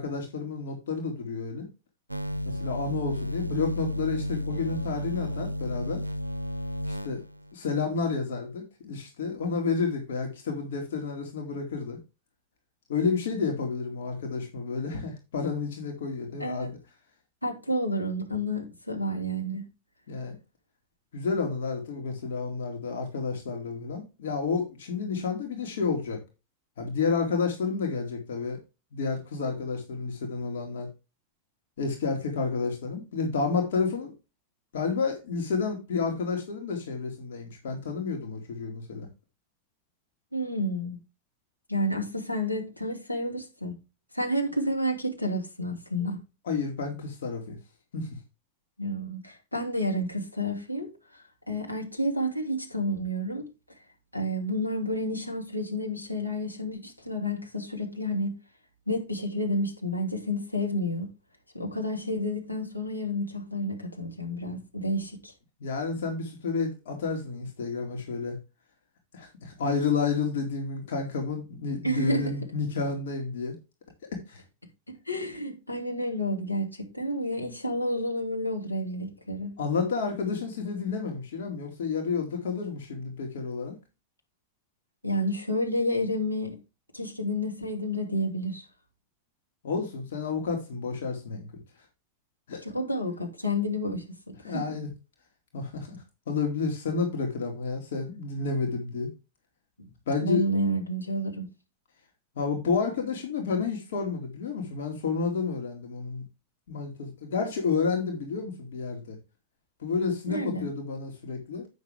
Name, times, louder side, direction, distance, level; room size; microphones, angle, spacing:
voice 1, 0.0-1.7 2.5-6.0 6.9-7.2 7.5-12.0 12.9-16.8 20.1-20.4 21.1-26.2 26.8-28.6 28.9-30.9 31.8-34.1 34.7-39.1 46.4-47.6 47.9-48.1 65.6-68.4 69.1-73.6 74.1-74.4 79.6-83.8 89.6-91.5 92.5-92.6 94.4-94.9 95.5-99.1 100.1-100.4 102.4-106.2 106.7-109.2 109.8-111.7, left 4 dB, 60° left, 2.2 m, -30 dB
sound 1, 2.1-7.5, left 1 dB, 85° right, 0.5 m, -32 dB
voice 2, 16.4-16.7 17.4-19.6 40.3-41.0 41.7-43.7 44.1-46.2 48.8-50.9 51.5-53.5 54.1-58.3 58.9-61.1 61.5-65.3 71.8-72.3 74.9-79.5 85.0-86.6 86.9-88.6 92.6-94.8 100.2-101.5 110.3-110.7, equal, 85° left, 2.6 m, -30 dB
9.2 x 6.1 x 3.6 m
figure-of-eight pair, 90°, 0 cm